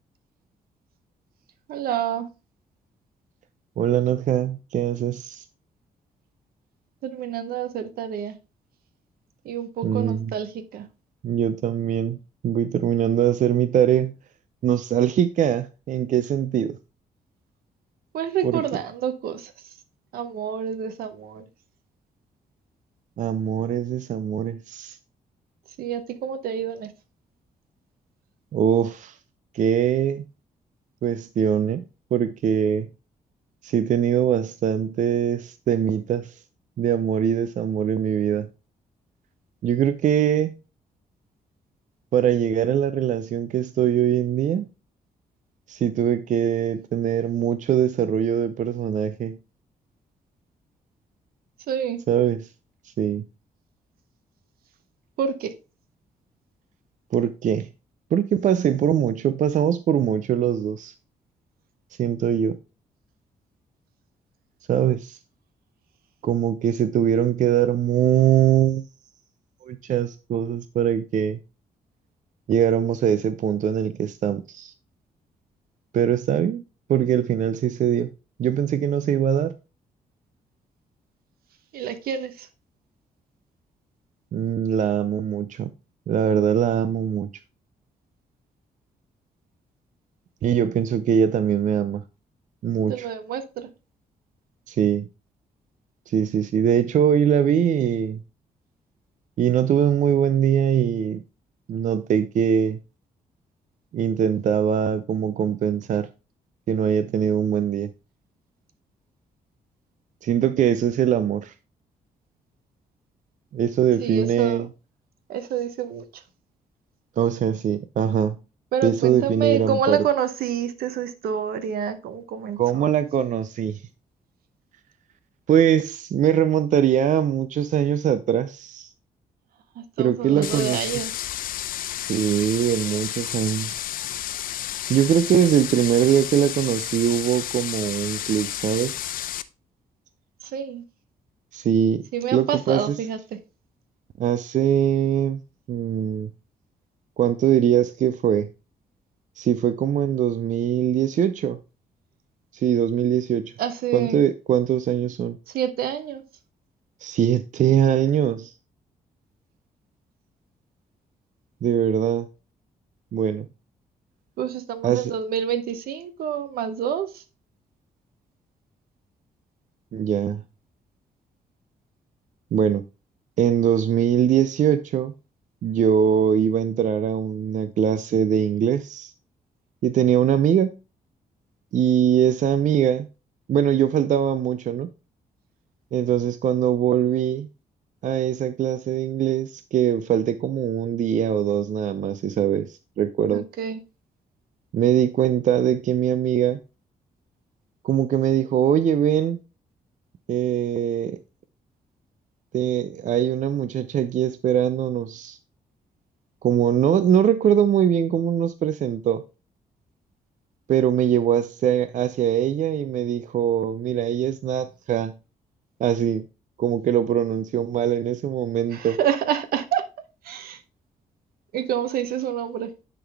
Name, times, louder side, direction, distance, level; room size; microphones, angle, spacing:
voice 1, 1.7-2.3 7.0-8.4 9.4-10.9 18.1-19.5 20.1-21.4 25.8-26.9 51.7-52.0 55.2-55.5 81.7-82.5 92.9-93.7 114.0-114.7 115.3-116.2 118.7-122.9 129.8-131.1 140.4-140.8 142.1-143.4 153.6-154.2 155.5-156.2 164.4-167.2 193.3-193.8 218.7-219.9 220.2-220.6 221.5-222.7, right 9 dB, 85° right, 0.8 m, -28 dB
voice 2, 3.8-5.4 9.8-10.3 11.2-12.2 12.4-14.1 14.6-16.8 18.4-18.6 23.2-25.0 28.5-29.2 29.5-30.2 31.0-31.8 32.1-32.9 33.6-36.3 36.8-38.5 39.6-40.5 42.1-44.7 45.7-49.4 52.1-52.5 53.0-53.2 57.1-57.7 58.1-60.9 62.0-62.6 64.7-65.2 66.2-68.8 69.7-71.4 72.5-74.7 75.9-76.6 76.9-78.1 78.4-79.6 84.3-85.7 86.1-87.3 90.4-92.0 92.6-93.1 94.7-95.1 96.1-98.2 99.4-101.2 101.7-102.8 103.9-106.1 106.7-107.9 110.2-111.5 113.5-114.7 117.2-118.4 118.8-120.0 122.6-123.8 125.5-128.9 130.0-130.9 132.0-133.8 134.9-139.2 141.5-142.0 142.3-143.0 144.2-145.4 145.7-146.3 147.2-148.5 149.4-151.6 152.5-153.5 153.9-155.4 157.0-158.5 161.6-162.3 163.1-163.5 164.8-165.1 169.9-170.4 172.5-172.8 173.4-175.1 175.6-179.1 179.8-180.7 181.7-183.1 183.5-184.9 185.9-187.5 188.0-193.4 194.7-196.6 197.8-199.4 200.3-201.2 202.5-205.4 206.4-209.2 210.7-215.1 215.8-216.2 216.6-219.0, right 9 dB, 60° right, 0.4 m, -22 dB
sound 1, 130.4-139.4, left 11 dB, 70° left, 0.5 m, -31 dB
10.0 x 3.9 x 3.4 m
cardioid pair, 85°, 15 cm